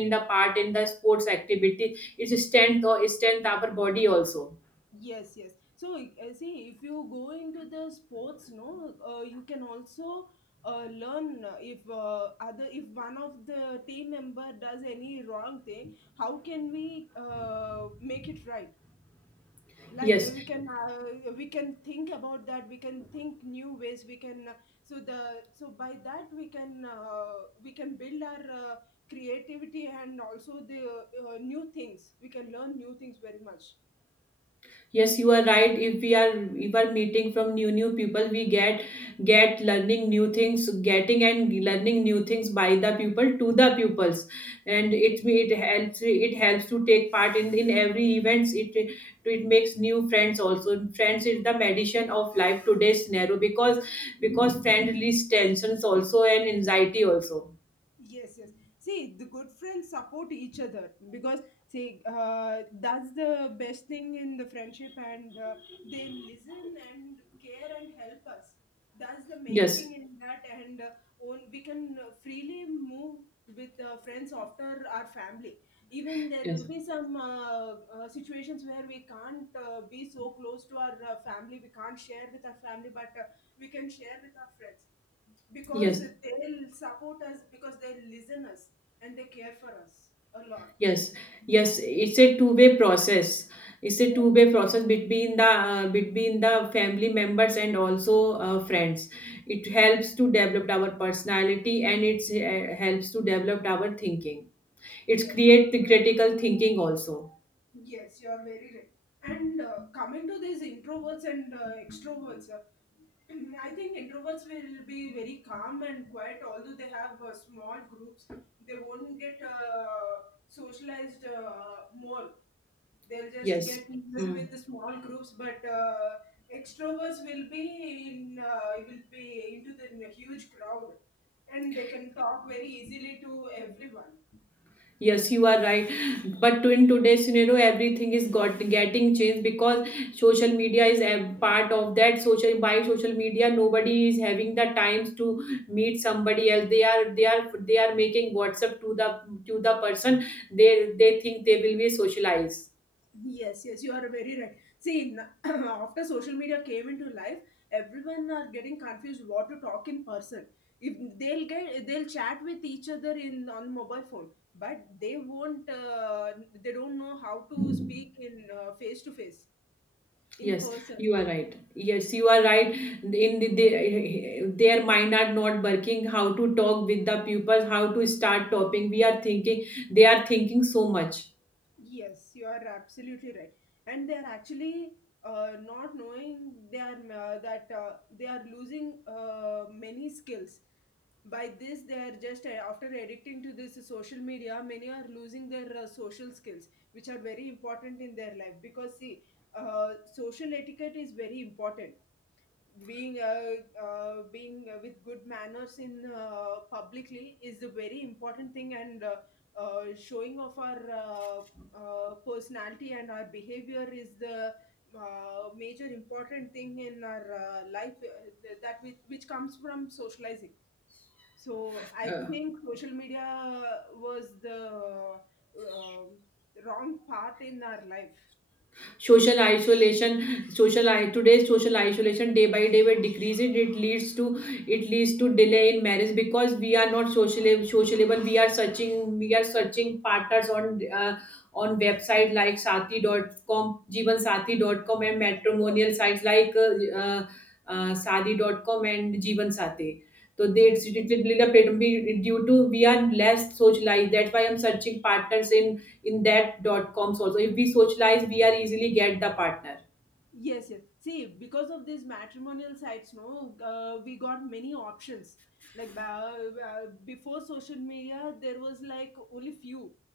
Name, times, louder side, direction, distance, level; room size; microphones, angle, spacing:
voice 1, 0.0-4.5 20.0-20.3 34.9-57.5 69.5-69.9 76.4-76.6 85.7-86.0 90.8-104.4 104.8-107.3 118.3-118.4 123.4-123.8 124.2-124.4 135.0-152.6 167.6-168.0 170.4-170.6 171.0-181.2 222.1-222.3 228.8-250.0 250.4-255.8 256.0-259.8, right 1 dB, 10° left, 0.8 m, -23 dB
voice 2, 4.9-5.5 5.8-10.3 10.6-18.7 19.9-24.6 24.9-28.8 29.1-33.7 44.8-45.2 58.0-68.5 68.9-75.6 75.9-84.8 85.5-88.6 89.0-89.9 90.3-90.7 91.4-91.5 94.0-94.3 105.1-105.4 107.7-108.9 109.2-112.6 113.3-118.1 118.6-122.4 123.1-131.0 131.5-134.2 153.1-157.4 157.7-160.5 160.8-169.4 170.4-171.0 181.8-183.5 183.9-185.0 185.2-190.6 191.2-196.7 196.9-199.2 199.5-201.9 202.7-209.3 209.5-211.5 211.7-220.5 221.4-225.3 225.5-226.2 226.6-228.1 245.0-245.8 250.5-251.0 260.3-265.3 265.7-269.9, left 2 dB, 60° left, 0.7 m, -38 dB
6.6 x 4.3 x 3.5 m
head